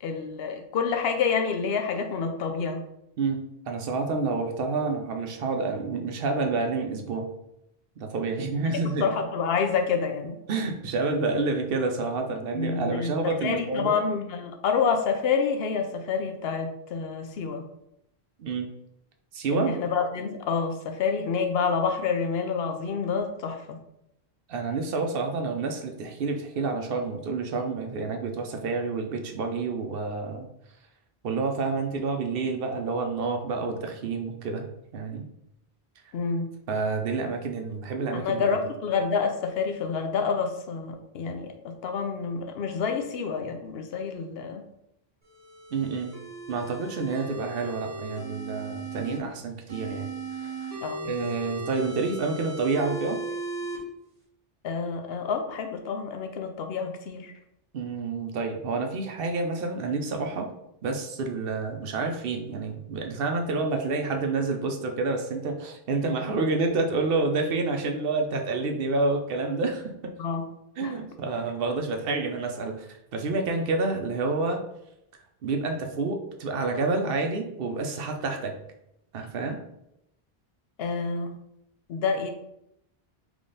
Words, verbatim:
ال كل حاجة يعني اللي هي حاجات من الطبيعة. إمم. أنا صراحةً لو رُحتها أنا مش هاقعد أ مش هاقبل بأقل من أسبوع، ده طبيعي. أيوه بصراحة بتبقى عايزة كده يعني. مش هاقبل بأقل من كده صراحةً، لإني أنا مش هاخبط السفاري الموضوع ده. طبعًا أروع سفاري هي السفاري بتاعة سيوة. إمم. إحنا سيوة؟ بقى بننز آه، السفاري هناك بقى على بحر الرمال العظيم ده تحفة. أنا نفسي أروح صراحةً. أنا الناس اللي بتحكي لي بتحكي لي على شرم، بتقول لي شرم هناك بتروح سفاري والbeach buggy و واللي هو فاهمة أنتِ اللي هو بالليل بقى، اللي هو النار بقى والتخييم وكده يعني. إمم. فدي الأماكن ال باحب أنا الأماكن دي جربت في أوي. الغردقة السفاري في الغردقة بس يعني طبعًا م مش زي سيوة يعني مش زي ال إمم، إمم. ما أعتقدش إن هي هتبقى حلوة لأ، يعني ال التانيين أحسن كتير يعني. آه. آآ طيب أنت ليك في أماكن الطبيعة وكده؟ آآ آه، باحب طبعًا أماكن الطبيعة كتير. إمم، طيب هو أنا في حاجة مثلًا أنا نفسي أروحها بس ال مش عارف فين، يعني ب فاهمة أنتِ اللي هو أمّا تلاقي حد منزّل post وكده بس أنت أنت محروج إن أنت تقول له ده فين عشان اللي هو أنت هتقلدني بقى والكلام ده. آه. فما بارضاش باتحرج إن أنا أسأل. ففي مكان كده اللي هو بيبقى أنت فوق، بتبقى على جبل عالي وبيبقى السحاب تحتك، عارفاه؟ آآ ده إيه؟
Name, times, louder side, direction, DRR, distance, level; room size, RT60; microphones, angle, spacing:
voice 1, 0.0-2.8 9.0-10.4 12.5-17.6 19.5-23.8 36.1-36.5 38.1-44.6 50.8-51.1 54.6-57.3 70.2-70.4 70.8-71.0 80.8-81.3 81.9-82.3, left 5 dB, 75° left, 5 dB, 0.8 m, -28 dB
voice 2, 3.2-7.3 8.0-9.1 10.5-13.9 18.4-18.7 19.3-19.8 24.5-30.5 31.2-34.7 34.9-35.2 36.7-38.6 45.7-46.1 46.5-50.1 50.4-50.7 51.0-53.2 57.7-60.5 60.8-70.1 70.8-74.6 75.4-78.6 79.1-79.6, right 3 dB, 65° right, 4 dB, 0.8 m, -29 dB
sound 1, 45.3-49.2 49.7-53.8, right 3 dB, 40° right, 1.3 m, -37 dB
3.6 x 3.0 x 3.8 m, 0.81 s
omnidirectional pair, 1.0 m